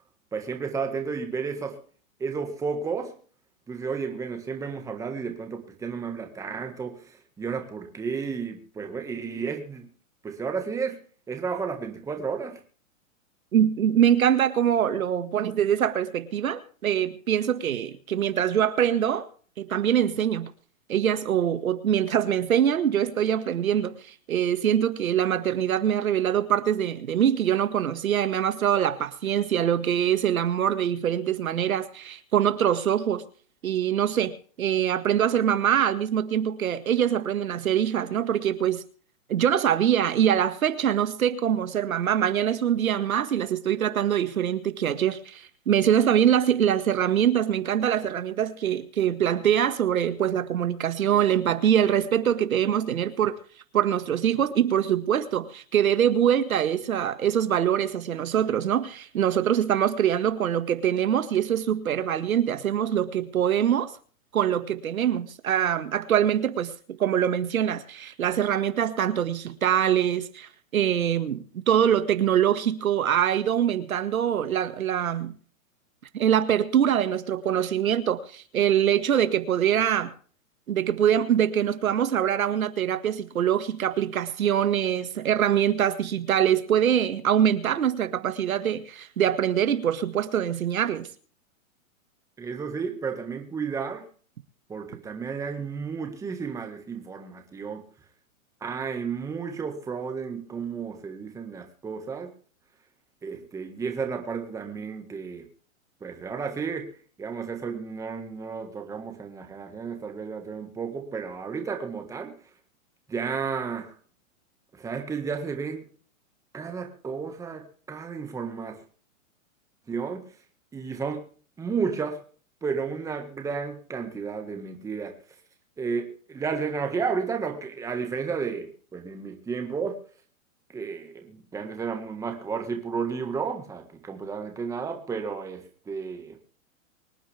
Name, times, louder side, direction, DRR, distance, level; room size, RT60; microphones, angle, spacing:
voice 1, 0.3-1.8 2.2-3.2 3.7-9.9 10.2-11.0 11.3-12.6 92.4-94.1 94.7-97.8 98.6-102.3 103.2-105.5 106.0-106.9 107.2-112.4 113.1-113.9 114.8-115.9 116.5-118.8 119.9-120.3 120.7-121.3 121.6-122.2 122.6-125.1 125.8-130.0 130.7-136.4, right 5 dB, 10° right, 4 dB, 1.6 m, -32 dB
voice 2, 13.5-19.3 19.6-20.5 20.9-24.0 24.3-33.2 33.6-38.8 39.3-53.3 53.7-63.9 64.3-75.3 76.1-80.1 80.7-91.1, right 9 dB, 85° right, 10 dB, 1.9 m, -24 dB
24.5 x 9.7 x 3.5 m, 0.42 s
hypercardioid pair, 160°, 41 cm